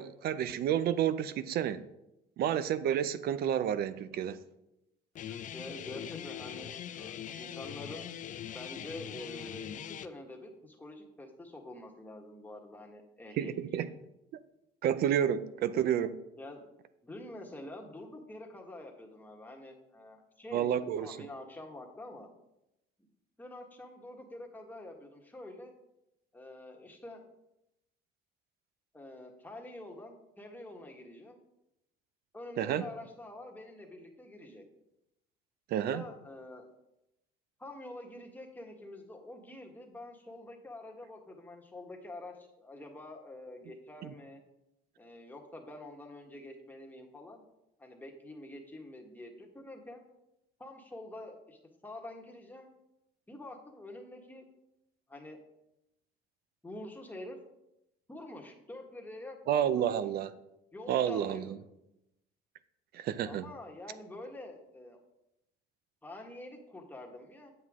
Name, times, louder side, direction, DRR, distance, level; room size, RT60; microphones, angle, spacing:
voice 1, 0.0-1.9 2.4-4.4 13.4-13.9 14.8-16.2 20.5-21.3 32.6-32.8 35.7-36.0 44.0-44.1 59.5-60.3 60.9-61.6 62.9-63.5, right 10 dB, 65° right, 14 dB, 0.6 m, -30 dB
Guitar, 5.2-10.1, left 10 dB, 50° left, 0.6 m, -42 dB
voice 2, 5.3-8.1 8.5-13.5 13.8-13.9 16.4-16.7 17.0-22.3 23.4-25.7 26.3-27.2 28.9-31.4 32.3-34.6 35.8-36.7 37.6-44.4 45.0-47.4 47.8-50.0 50.6-52.7 53.3-54.4 55.1-55.4 56.6-57.4 58.1-60.0 60.7-61.5 63.2-65.0 66.0-67.5, left 1 dB, 10° left, 1 dB, 1.6 m, -47 dB
9.3 x 7.9 x 3.7 m, 0.88 s
cardioid pair, 110°, 17 cm